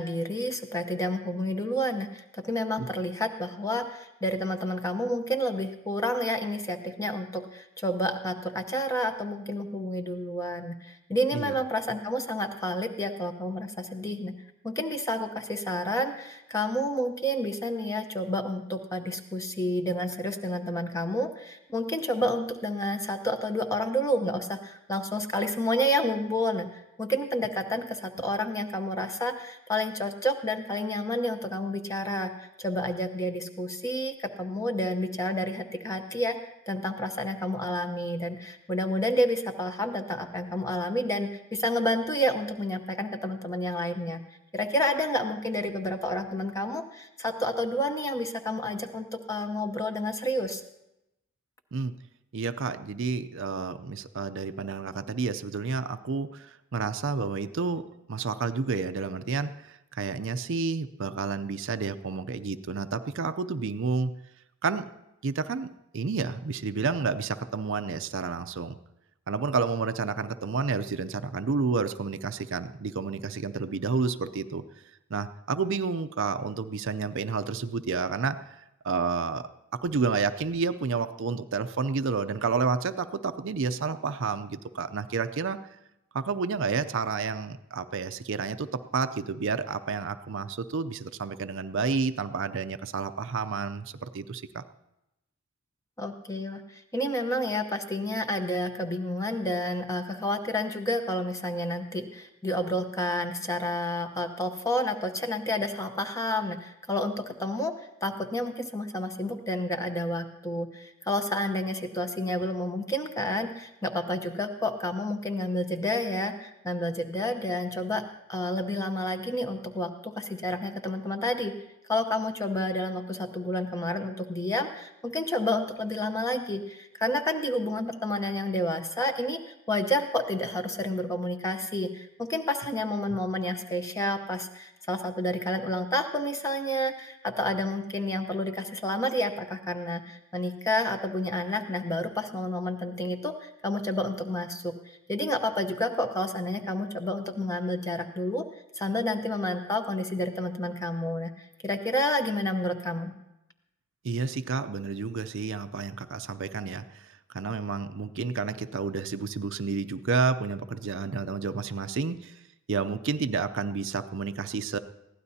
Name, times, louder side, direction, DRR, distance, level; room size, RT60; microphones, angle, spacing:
voice 1, 0.0-14.3 14.6-36.4 36.7-44.2 44.5-50.6 96.0-107.7 108.0-121.5 121.9-148.5 148.7-153.1, left 1 dB, 15° left, 6 dB, 0.8 m, -30 dB
voice 2, 52.3-64.1 64.6-64.9 65.2-68.8 69.3-74.6 75.1-78.6 78.8-79.4 79.7-85.6 86.1-94.6 154.0-162.3 162.7-164.8, right 4 dB, 55° right, 12 dB, 0.5 m, -30 dB
22.0 x 15.5 x 2.8 m, 0.90 s
head